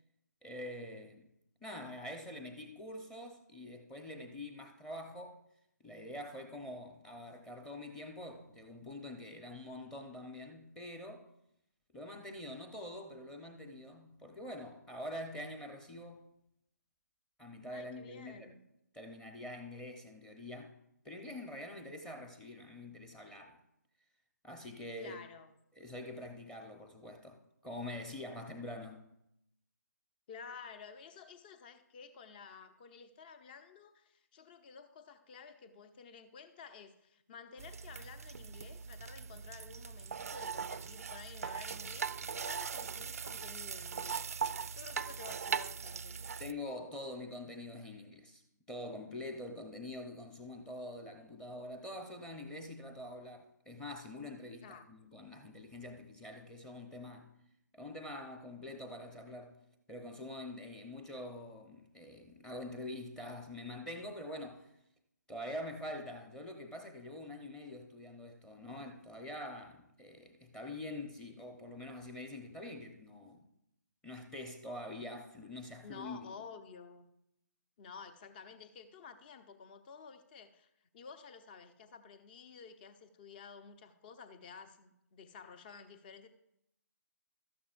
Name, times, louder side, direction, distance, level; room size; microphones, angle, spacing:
voice 1, 0.4-1.3 1.6-5.4 5.8-11.3 11.9-16.2 17.4-18.6 18.9-20.7 21.0-23.6 24.4-25.2 25.7-29.0 46.4-48.4 48.7-57.3 57.7-59.6 59.9-64.7 65.3-73.4 74.0-76.3, left 1 dB, 5° left, 0.9 m, -45 dB
voice 2, 17.7-18.6 25.0-25.5 30.3-44.3 44.7-46.2 54.6-54.8 75.8-77.1 77.8-86.3, left 5 dB, 30° left, 0.8 m, -52 dB
sound 1, 37.6-46.5, right 6 dB, 55° right, 0.4 m, -40 dB
13.0 x 11.0 x 2.6 m
figure-of-eight pair, 145°, 10 cm